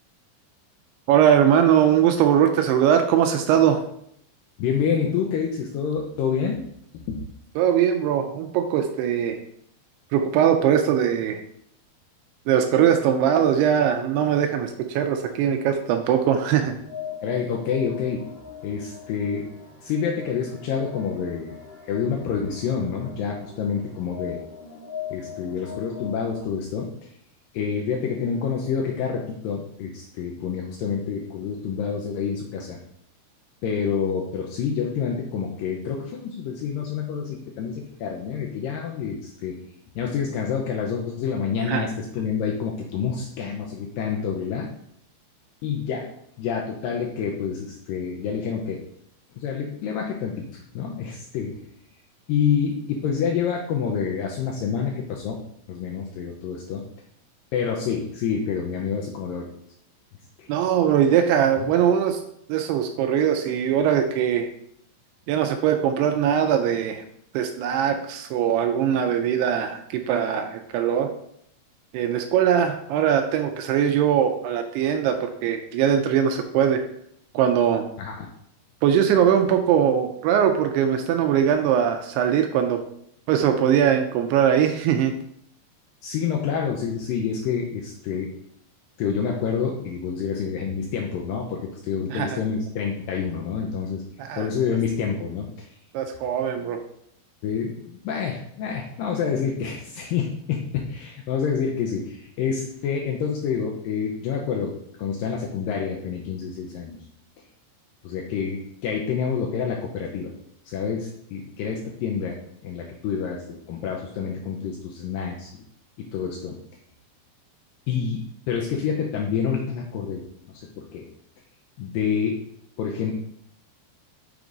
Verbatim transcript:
Hola hermano, un gusto volverte a saludar. ¿Cómo has estado? Bien, bien. ¿Y tú qué dices? ¿Todo, todo bien? Todo bien, bro. Un poco este preocupado por esto de, de los corridos tumbados. Ya no me dejan escucharlos aquí en mi casa tampoco. Caray, ok, ok. Este, sí, fíjate que había escuchado como de que había una prohibición, ¿no? Ya justamente como de, este, de los correos tumbados, todo esto. Eh, fíjate que tiene un conocido que cada ratito este, ponía justamente correos tumbados ahí en su casa. Pero, pero sí, yo últimamente como que creo que fueron sus vecinos, una cosa así que también se quejaron, ¿eh? De que ya, oye, este, ya no estoy descansado que a las dos de la mañana estés poniendo ahí como que tu música, no sé qué tanto, ¿verdad? Y ya, ya, total de que pues este, ya le dijeron que, o sea, le, le baje tantito, ¿no? Este, y, y pues ya lleva como de hace una semana que pasó, más o menos, te digo todo esto. Pero sí, sí, pero mi amigo hace como de hoy. No, bro, y deja, bueno, unos de esos corridos y ahora de que ya no se puede comprar nada de, de snacks o alguna bebida aquí para el calor. En la escuela ahora tengo que salir yo a la tienda porque ya dentro ya no se puede. Cuando Ajá. Pues yo sí lo veo un poco raro porque me están obligando a salir cuando pues lo podía comprar ahí. Sí, no, claro, sí, sí, es que, este, te digo, yo me acuerdo, y pues decir así, en mis tiempos, ¿no? Porque pues te digo, ahorita estoy en mis treinta y uno, ¿no? Entonces, por Ah, eso digo en mis estás, tiempos, ¿no? estás joven, bro. Sí, bueno, eh, vamos a decir que sí, vamos a decir que sí. Este, entonces te digo, eh, yo me acuerdo, cuando estaba en la secundaria, tenía quince, dieciséis años, o sea, que, que ahí teníamos lo que era la cooperativa, ¿sabes? Y que era esta tienda en la que tú ibas, comprabas justamente con tus tus snacks y todo esto. Y, pero es que fíjate, también ahorita me acordé, no sé por qué, de, por ejemplo,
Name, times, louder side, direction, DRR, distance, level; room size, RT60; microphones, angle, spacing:
voice 1, 1.1-3.8 7.6-9.4 10.1-11.4 12.5-16.8 41.7-41.9 60.5-62.2 62.5-64.5 65.3-67.0 67.3-71.1 71.9-76.8 77.3-77.9 78.8-82.8 83.3-85.1 92.1-92.4 94.2-94.5 95.9-96.8, right 9 dB, 80° right, 5 dB, 2.5 m, -21 dB
voice 2, 4.6-6.7 7.1-7.2 17.2-18.2 18.6-19.5 19.8-21.6 21.9-24.4 25.1-26.9 27.5-32.8 33.6-39.6 40.0-44.7 45.6-46.1 46.4-48.8 49.4-51.5 52.3-55.4 55.7-56.8 57.5-59.5 60.4-60.6 61.6-61.7 78.0-78.3 86.0-88.3 89.0-94.0 94.4-95.5 97.4-107.0 108.0-110.3 110.7-115.5 116.1-116.6 117.9-121.1 121.8-122.4 122.8-123.2, left 6 dB, 85° left, 0 dB, 2.0 m, -28 dB
sound 1, 16.8-26.5, left 8 dB, 70° left, 0.5 m, -40 dB
7.0 x 4.8 x 3.9 m, 0.70 s
omnidirectional pair, 4.8 m